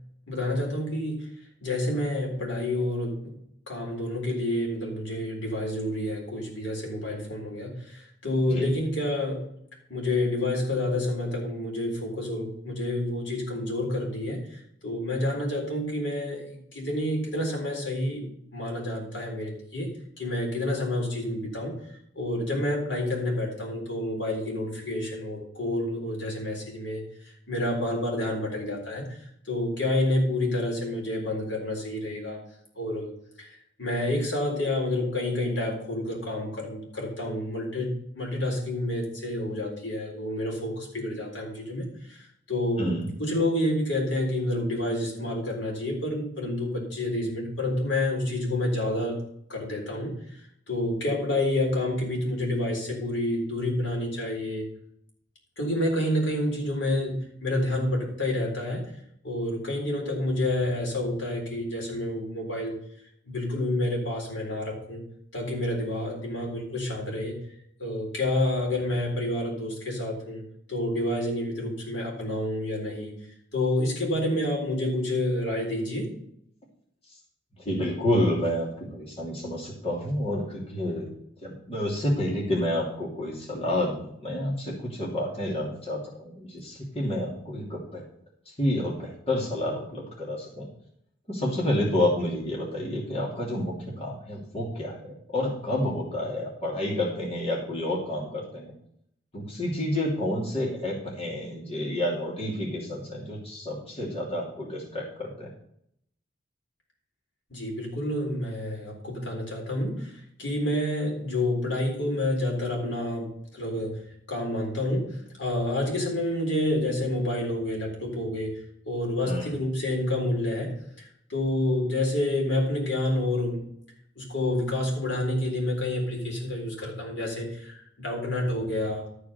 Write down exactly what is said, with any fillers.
बताना चाहता हूँ कि जैसे मैं पढ़ाई और काम दोनों के लिए मतलब मुझे डिवाइस ज़रूरी है, कुछ भी जैसे मोबाइल फ़ोन हो गया। तो जी, लेकिन क्या मुझे डिवाइस का ज़्यादा समय तक मुझे फ़ोकस और मुझे वो चीज़ कमज़ोर कर रही है। तो मैं जानना चाहता हूँ कि मैं कितनी कितना समय सही माना जाता है मेरे लिए कि मैं कितना समय उस चीज़ में बिताऊँ? और जब मैं पढ़ाई करने बैठता हूँ तो मोबाइल की नोटिफ़िकेशन और कॉल और जैसे मैसेज में मेरा बार-बार ध्यान भटक जाता है। तो क्या इन्हें पूरी तरह से मुझे बंद करना सही रहेगा? और मैं एक साथ या मतलब कहीं-कहीं टैब खोलकर काम कर करता हूँ, मल्टी मल्टीटास्किंग मेरे से हो जाती है और मेरा फ़ोकस बिगड़ जाता है उन चीज़ों में। तो हुँ, कुछ लोग ये भी कहते हैं कि मतलब डिवाइस इस्तेमाल करना चाहिए पर परंतु पच्चीस या तीस मिनट, परंतु मैं उस चीज़ को मैं ज़्यादा कर देता हूँ। तो क्या पढ़ाई या काम के बीच मुझे डिवाइस से पूरी दूरी बनानी चाहिए? क्योंकि मैं कहीं न कहीं उन चीज़ों में मेरा ध्यान भटकता ही रहता है और कई दिनों तक मुझे ऐसा होता है कि जैसे मैं वो मोबाइल बिल्कुल भी मेरे पास मैं ना रखूँ, ताकि मेरा दिवा दिमाग बिल्कुल शांत रहे। अ, क्या अगर मैं परिवार और दोस्त के साथ हूँ, तो डिवाइस नियमित रूप से मैं अपनाऊँ या नहीं? तो इसके बारे में आप मुझे कुछ राय दीजिए। जी, बिल्कुल, मैं आपकी परेशानी समझ सकता हूँ और देखिए, जब उससे पहले कि मैं आपको कोई सलाह दूँ, मैं आपसे कुछ बातें जानना चाहता हूँ, जिससे कि मैं आपको एक बेह अच्छी और बेहतर सलाह उपलब्ध करा सकूँ। तो सबसे पहले तो आप मुझे ये बताइए कि आपका जो मुख्य काम है, वो क्या है? और कब होता है? आप पढ़ाई करते हैं या कोई और काम करते हैं? दूसरी चीज़ कौन से ऐप हैं जे या नोटिफ़िकेशंस हैं, जो सबसे ज़्यादा आपको डिस्ट्रैक्ट करते हैं? जी, बिल्कुल, मैं आपको बताना चाहता हूँ कि मैं जो पढ़ाई को मैं ज़्यादातर अपना मतलब काम मानता हूँ। अ, आज के समय में मुझे जैसे मोबाइल हो गए, लैपटॉप हो गए और वास्तविक हुँ, रूप से इनका मूल्य है। तो जैसे मैं अपने ज्ञान और उसको विकास को बढ़ाने के लिए मैं कई एप्लीकेशन का यूज़ करता हूँ, जैसे डाउटनट हो गया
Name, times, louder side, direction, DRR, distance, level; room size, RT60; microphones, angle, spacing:
voice 1, 0.3-1.3 1.6-3.3 3.7-9.5 9.9-18.2 18.5-19.9 20.2-21.8 22.2-32.4 32.8-33.1 33.4-42.8 43.2-49.2 49.5-54.7 55.6-58.9 59.2-62.7 63.3-65.0 65.3-67.4 67.8-70.4 70.7-73.1 73.5-76.1 107.5-114.0 114.3-118.5 118.9-120.7 121.0-123.6 124.2-129.1, left 1 dB, 75° left, -1 dB, 3.9 m, -29 dB
voice 2, 42.8-43.1 77.6-81.1 81.4-88.1 88.6-90.7 91.3-98.7 99.3-105.5 119.2-119.6, left 1 dB, 35° left, -4 dB, 2.8 m, -29 dB
13.0 x 4.9 x 6.6 m, 0.70 s
head